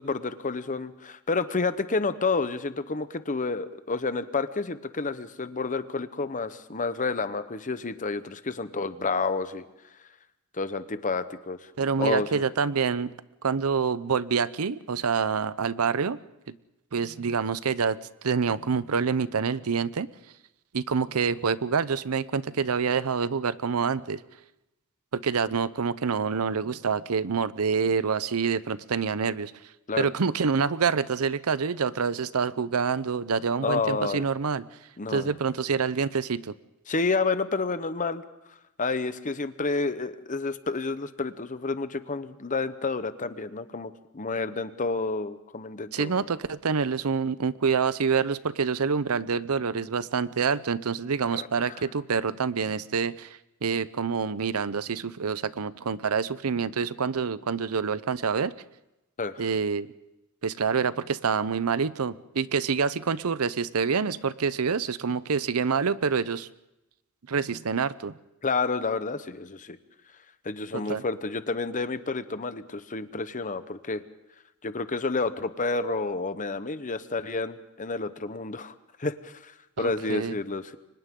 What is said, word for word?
Border Collie son, pero fíjate que no todos, yo siento como que tuve, o sea, en el parque siento que las es el Border Collie como más, más rela, más juiciosito, hay otros que son todos bravos y todos antipáticos, Pero mira que o ella también, cuando volví aquí, o sea, al barrio, eh, pues digamos que ella tenía como un problemita en el diente y como que dejó de jugar. Yo sí me di cuenta que ella había dejado de jugar como antes, porque ya no, como que no, no le gustaba que morder o así, de pronto tenía nervios. Pero claro. como que en una jugarreta se le cayó y ya otra vez estaba jugando, ya lleva un buen tiempo así Ah, normal. Entonces de no. pronto sí era el dientecito. Sí, ah, bueno, pero menos mal. Ahí es que siempre, eh, esos pe- ellos los perritos sufren mucho con la dentadura también, ¿no? Como muerden todo, comen de Sí, no, todo. toca tenerles un, un cuidado así, verlos, porque ellos el umbral del dolor es bastante alto. Entonces, digamos, para que tu perro también esté eh, como mirando así, suf- o sea, como con cara de sufrimiento, eso cuando, cuando yo lo alcancé a ver, Ah, eh, pues claro, era porque estaba muy malito. Y que siga así con churres y esté bien, es porque, si ves, es como que sigue malo, pero ellos resisten harto. claro, la verdad, sí, eso sí. Ellos son muy Total. fuertes. Yo también de mi perrito maldito estoy impresionado porque yo creo que eso le da a otro perro o me da a mí, yo ya estaría en, en el otro mundo, por así Ok. decirlo. Sí.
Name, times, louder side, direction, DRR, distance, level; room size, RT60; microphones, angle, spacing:
voice 1, 0.0-9.6 10.5-11.7 12.0-12.4 29.9-30.1 33.6-34.3 35.0-35.3 36.9-38.2 38.8-46.2 51.3-51.8 59.2-59.4 68.4-69.8 70.4-74.0 74.6-78.7 79.0-80.8, left 3 dB, 35° left, 12 dB, 0.9 m, -30 dB
voice 2, 11.8-13.1 13.4-16.2 16.5-16.6 16.9-20.1 20.7-24.2 25.1-29.5 30.0-34.7 35.1-36.5 45.9-58.5 59.4-59.9 60.4-66.5 67.3-68.2 70.7-71.0 79.8-80.3, right 5 dB, 75° right, 16 dB, 0.7 m, -27 dB
29.5 x 24.5 x 3.8 m, 0.92 s
head